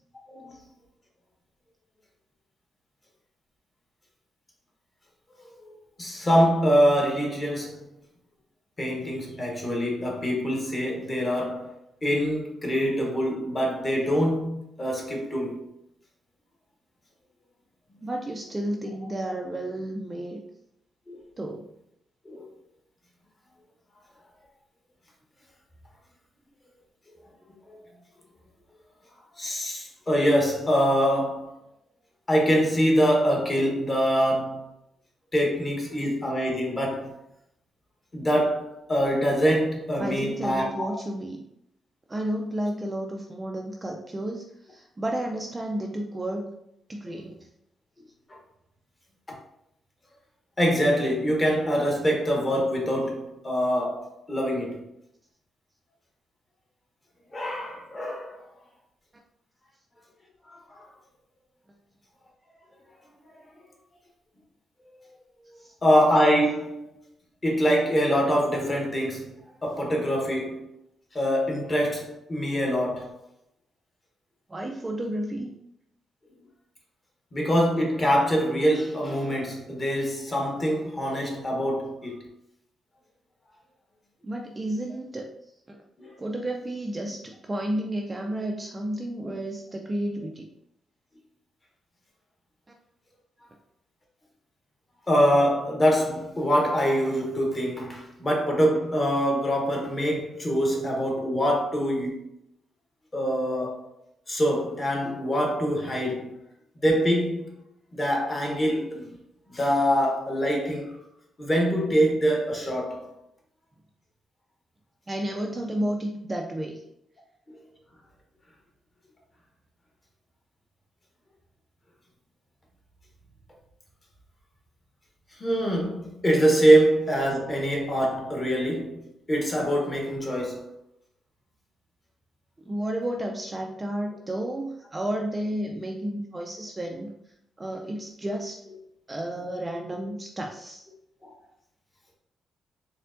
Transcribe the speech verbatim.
Some uh, religions paintings actually uh, people say they are incredible, but they don't uh, skip to me. But you still think they are well made, though. Uh, yes, uh, I can see the uh, kill the techniques is amazing, but that uh, doesn't uh, I mean think I I get what you mean. I don't like a lot of modern sculptures, but I understand they took work to create. exactly. You can uh, respect the work without uh, loving it. Uh, I it like a lot of different things. Uh, photography uh, interests me a lot Why photography? because it captures real uh, moments. There is something honest about it. But isn't photography just pointing a camera at something? Where's the creativity? Uh, that's what I used to think. But photographer make choose about what to uh, show and what to hide. They pick the angle, the lighting, when to take the shot. I never thought about it that way. Hmm. It's the same as any art, really. It's about making choice. What about abstract art, though? How are they making choices when uh, it's just uh, random stuff?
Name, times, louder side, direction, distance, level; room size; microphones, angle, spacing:
voice 1, 5.7-7.9 8.8-11.7 12.0-15.6 21.1-21.2 22.3-22.5 27.7-27.8 29.4-31.5 32.3-34.6 35.3-37.2 38.1-41.0 49.3-49.4 50.6-54.8 57.3-58.4 60.7-60.9 65.8-66.9 67.4-70.7 71.1-73.1 77.3-82.2 86.0-86.1 95.1-102.3 103.1-103.9 104.3-106.4 106.8-107.5 107.9-109.0 109.5-110.9 111.4-113.1 125.4-130.6 141.2-141.3, equal, 20° left, 1.0 m, -24 dB
voice 2, 18.0-20.4 21.4-21.7 40.0-41.4 42.1-46.5 46.9-47.3 65.6-65.7 74.5-75.5 84.2-85.3 85.7-85.8 86.2-90.5 115.1-116.8 132.6-137.1 137.6-138.5 139.1-140.9, right 1 dB, 15° right, 0.3 m, -32 dB
4.3 x 3.4 x 2.5 m
wide cardioid pair, 155°, 0 cm